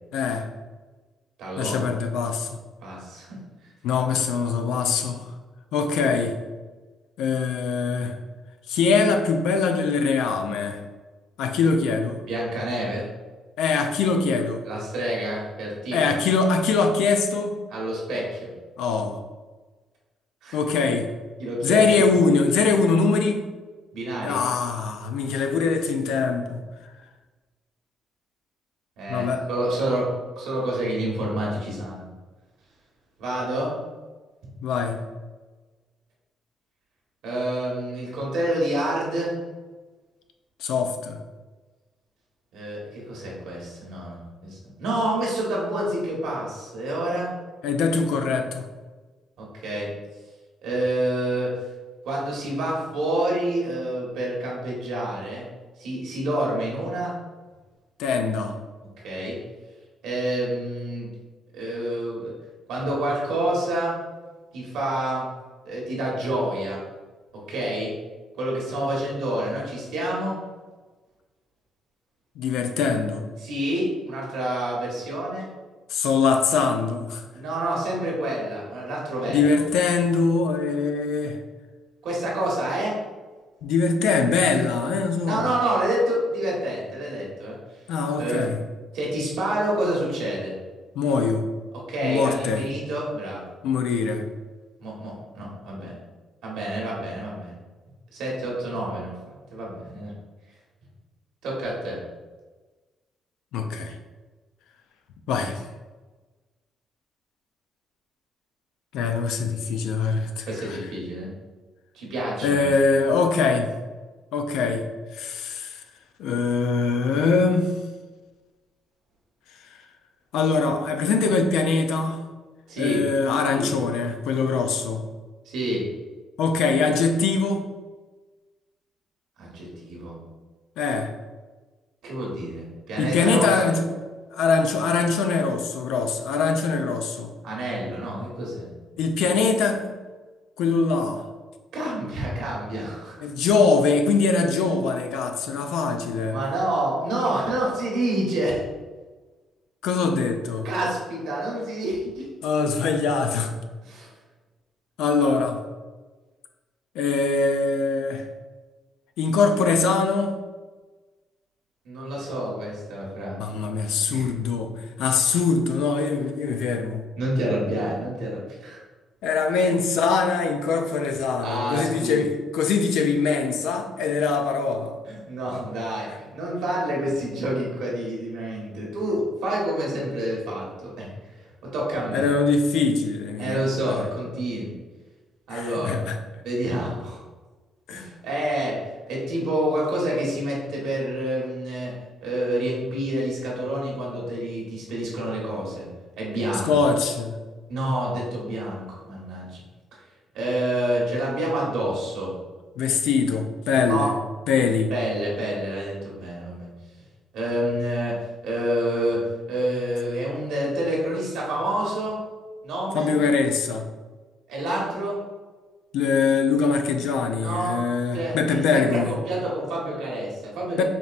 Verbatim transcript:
Eh, lascia Allora, perdere, passo. passo. No, questo non lo so, passo. Ok. Eh, chi è la più bella delle reame? A chi lo chiedo? Biancaneve, Eh, a chi lo chiedo? la strega, Eh, a Pertino, chi lo, a chi lo ha chiesto? allo specchio. Oh, ok. Chi lo zero e chiede? uno, zero e uno numeri? Binari. Ah, minchia, l'hai pure detto in tempo. Eh, Vabbè. so- sono, sono cose che gli informatici sanno. Vado. Vai. Ehm, il contrario di hard, Soft. eh, che cos'è questo? No, no. questo- No, ho messo tabù anziché pass. E ora? Hai detto incorretto. Ok. Eh, quando si va fuori, eh, per campeggiare, si, si dorme in una? Tenda. Ok. Ehm, eh, quando qualcosa ti fa, eh, ti dà gioia, ok? Quello che stiamo facendo ora, noi ci stiamo? Divertendo. Sì, un'altra versione? Sollazzando. No, no, sempre quella, l'altro verbo. Divertendo. E... Questa cosa è? Divertente, bella, eh, lo No, no, so. no, l'hai detto divertente, l'hai detto, eh. Ah, ok. Eh, se ti sparo, cosa succede? Muoio. Ok, hai Morte. finito? Bravo. Morire. Mo, mo, no, va bene. Va bene, va bene, va bene. sette, otto, nove ne ho fatte, va bene. Dai. Tocca a te. Ok. Vai. Eh, questo è difficile, veramente. Questo è difficile. Ci piacciono queste cose. Eh, ok. Ok. Ehm, allora, hai presente quel pianeta Sì, eh, arancione, quello grosso? sì, Ok, aggettivo? aggettivo. Eh, Che vuol dire? il Pianeta pianeta rosso? arancio- arancio- arancione rosso, grosso, arancione grosso. Anello, no? Che cos'è? Il pianeta, quello là, Cambia, cambia. è Giove, quindi era giovane, cazzo, era Ma facile. no, no, non si dice. Cosa ho detto? Caspita, non si dice. Ho sbagliato. Allora, eh, in corpore sano? Non lo so questa, Fra. Mamma mia, assurdo, assurdo, no, io, io mi fermo. Non ti arrabbiare, non ti arrabbiare. Era mensana in corpore sano, Ah, così sì. dicevi, così dicevi mensa ed era la parola. No, dai, non farle questi giochi qua di, di mente. Tu fai come sempre hai fatto. Eh, tocca a me. Erano difficili, Eh, lo Michele, so, dai. continui. Allora, vediamo. Eh, è tipo qualcosa che si mette per ehm, eh, eh, riempire gli scatoloni quando te li- ti spediscono le cose. È bianco. Scotch, No, ho detto bianco, mannaggia. Eh, ce l'abbiamo addosso. vestito, No, pelle, peli, pelle, pelle, l'hai detto bene, vabbè. Ehm, eh, eh, eh, è un eh, telecronista famoso. Nome? Fabio Caressa, E l'altro? le- Luca Marchegiani, No, eh, te- Beppe ti sembra Bergomi. accoppiato con Fabio Caressa. Fabio Be-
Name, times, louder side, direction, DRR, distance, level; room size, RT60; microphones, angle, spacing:
voice 1, 0.1-0.5 1.6-2.5 3.8-5.3 5.7-6.4 7.2-8.2 8.7-10.8 11.4-12.2 13.6-14.6 15.9-17.6 18.8-19.2 20.5-21.1 21.6-23.4 24.2-26.6 29.1-29.5 34.6-35.0 40.6-41.2 47.6-48.7 58.0-58.5 72.4-73.2 75.9-77.2 79.3-81.4 83.6-85.5 87.9-88.6 91.0-91.5 92.0-92.7 93.6-94.3 103.5-103.9 105.3-105.6 108.9-110.8 112.4-113.7 114.3-114.9 115.1-115.7 116.2-117.7 120.3-122.2 122.8-125.0 126.4-127.6 130.8-131.1 133.0-133.9 134.3-137.3 139.0-140.0 140.6-141.2 143.2-146.4 149.8-150.7 152.4-153.6 155.0-155.6 157.0-158.3 159.2-160.4 163.4-164.7 165.0-167.0 169.2-175.0 182.1-184.0 185.5-186.2 187.9-188.0 196.6-197.4 202.8-204.1 204.5-204.9 212.9-213.9 215.9-219.1 220.8-220.9, left 4 dB, 90° left, 6 dB, 0.4 m, -23 dB
voice 2, 1.4-1.9 2.8-3.4 12.2-13.1 14.6-16.1 17.7-18.5 20.4-20.5 21.4-21.9 23.9-24.4 29.0-32.1 33.2-33.8 37.2-39.4 42.5-47.3 49.4-49.9 50.6-51.5 52.0-55.5 55.8-57.2 59.0-59.4 60.0-61.1 61.5-62.3 62.7-64.0 64.5-65.3 65.6-66.8 67.3-67.9 68.4-70.4 73.4-75.5 77.3-79.6 82.0-83.0 85.3-87.6 88.2-88.4 88.9-90.6 91.9-93.4 94.8-95.9 96.4-97.6 98.1-100.1 101.4-102.0 110.5-111.3 111.9-112.7 122.7-123.1 123.5-123.7 125.4-125.9 129.4-130.2 132.0-133.6 137.4-138.7 141.7-143.2 146.3-148.6 150.6-152.2 153.8-154.1 155.2-155.4 161.8-163.4 164.1-164.3 167.2-168.8 171.4-172.2 175.1-181.1 181.7-182.3 183.4-184.7 185.5-186.0 186.4-187.2 187.9-191.9 192.2-195.9 196.2-196.7 197.7-199.6 200.3-202.3 203.9-204.2 204.6-206.7 207.3-212.2 212.6-213.1 214.5-215.2 217.4-217.8 218.1-220.8, right 1 dB, 85° right, -3 dB, 1.3 m, -28 dB
5.1 x 2.8 x 2.5 m, 1.3 s
cardioid pair, 90°, 0 cm